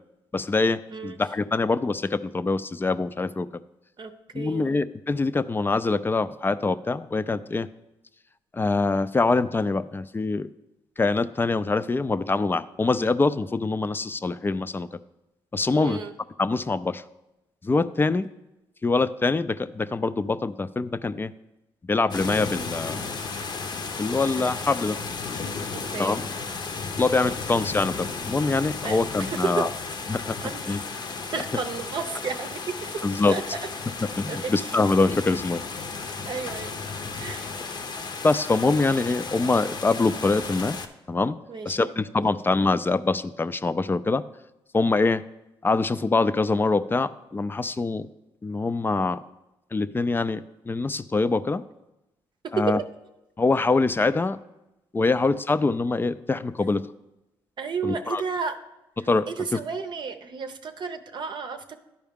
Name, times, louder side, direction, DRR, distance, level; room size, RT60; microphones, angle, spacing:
voice 1, 0.3-3.5 4.3-7.7 8.5-10.5 11.0-14.9 15.5-16.0 16.4-17.0 17.6-18.3 18.8-21.3 21.9-23.1 24.0-25.0 26.0-26.2 27.0-29.7 30.1-30.4 30.7-30.8 33.0-33.3 34.2-35.6 38.2-40.8 41.1-41.4 41.7-44.2 44.7-45.2 45.6-48.1 48.4-49.2 49.7-50.4 50.7-51.6 52.5-52.8 53.4-54.4 54.9-56.9 57.8-58.2 59.1-59.3, left 3 dB, 20° left, 13 dB, 0.4 m, -24 dB
voice 2, 4.0-4.7 15.7-16.1 25.7-26.2 28.8-29.7 30.4-30.7 31.3-33.0 33.3-33.4 34.3-34.7 36.3-36.8 37.2-37.5 41.5-42.4 52.4-52.8 57.6-58.6 59.0-61.8, right 5 dB, 50° right, 6 dB, 0.7 m, -32 dB
sound 1, 22.1-40.9, left 4 dB, 50° left, 0.7 m, -34 dB
11.5 x 4.6 x 3.6 m, 0.94 s
supercardioid pair, 65°, 10 cm